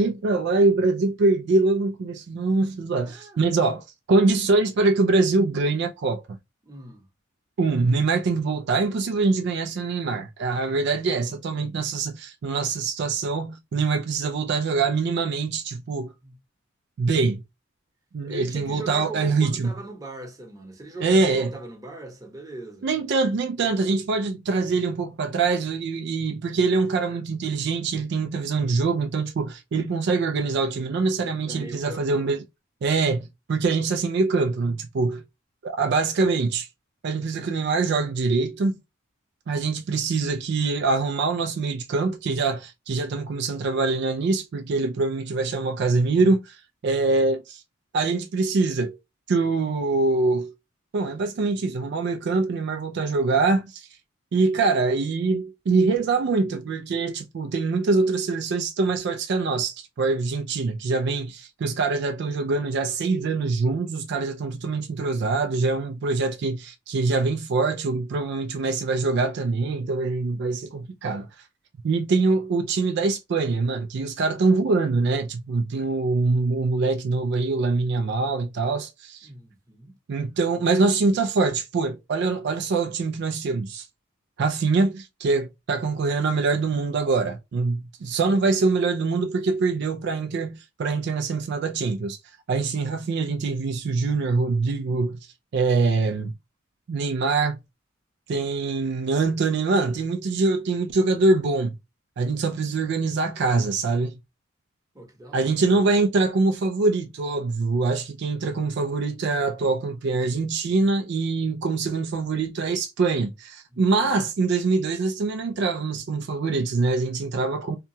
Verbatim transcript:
ir para lá e o Brasil perder logo no começo. Nossa, zoado. Mas, ó, condições para que o Brasil ganhe a Copa. Hum. Um, Neymar tem que voltar. É impossível a gente ganhar sem o Neymar. A verdade é essa. Atualmente, nessa, na nossa situação, o Neymar precisa voltar a jogar minimamente, tipo, bem. Ele, ele tem que voltar ao ritmo. Ele tava no Barça, mano. Se ele jogava é, tava no Barça, beleza. Nem tanto, nem tanto. A gente pode trazer ele um pouco para trás, e, e, porque ele é um cara muito inteligente, ele tem muita visão de jogo, então, tipo, ele consegue organizar o time. Não necessariamente é ele precisa fazer o mesmo... É, porque a gente tá sem meio campo, né? Tipo, basicamente, a gente precisa que o Neymar jogue direito, a gente precisa que arrumar o nosso meio de campo, que já que já estamos começando a trabalhar nisso, porque ele provavelmente vai chamar o Casemiro. É... A gente precisa que o... Bom, é basicamente isso. Arrumar o meio campo, o Neymar voltar a jogar. E, cara, e, e rezar muito. Porque, tipo, tem muitas outras seleções que estão mais fortes que a nossa. Tipo, a Argentina, que já vem... Que os caras já estão jogando já há seis anos juntos. Os caras já estão totalmente entrosados. Já é um projeto que, que já vem forte. O, provavelmente o Messi vai jogar também. Então, vai, vai ser complicado. E tem o, o time da Espanha, mano, que os caras estão voando, né? Tipo, tem o, o moleque novo aí, o Lamine Yamal e tal. Então, mas nosso time tá forte. Pô, olha, olha só o time que nós temos. Rafinha, que é, tá concorrendo ao melhor do mundo agora. Só não vai ser o melhor do mundo porque perdeu para Inter, para Inter na semifinal da Champions. A gente tem Rafinha, a gente tem Vinícius Júnior, Rodrigo, é, Neymar... Tem Antony, mano, tem muito, tem muito jogador bom. A gente só precisa organizar a casa, sabe? Pô, a gente não vai entrar como favorito, óbvio. Eu acho que quem entra como favorito é a atual campeã Argentina e como segundo favorito é a Espanha. Mas, em dois mil e dois, nós também não entrávamos como favoritos, né? A gente entrava como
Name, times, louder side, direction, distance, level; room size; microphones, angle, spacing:
voice 1, 0.0-6.4 7.6-16.1 17.0-17.4 18.1-19.7 21.0-21.5 22.8-32.4 32.8-35.2 35.6-36.7 37.0-38.8 39.5-47.6 47.9-49.0 49.3-50.5 50.9-53.9 54.3-71.3 71.8-79.3 80.1-83.9 84.4-92.2 92.5-96.3 96.9-97.6 98.3-101.8 102.2-104.2 105.3-117.8, right 3 dB, 60° right, 0.3 m, -24 dB
voice 2, 3.0-3.7 6.6-7.0 16.2-16.4 18.2-22.9 31.5-32.3 37.2-37.5 79.2-79.9 104.9-105.8 113.7-113.8, right 2 dB, 20° right, 0.8 m, -40 dB
2.8 x 2.2 x 2.6 m
head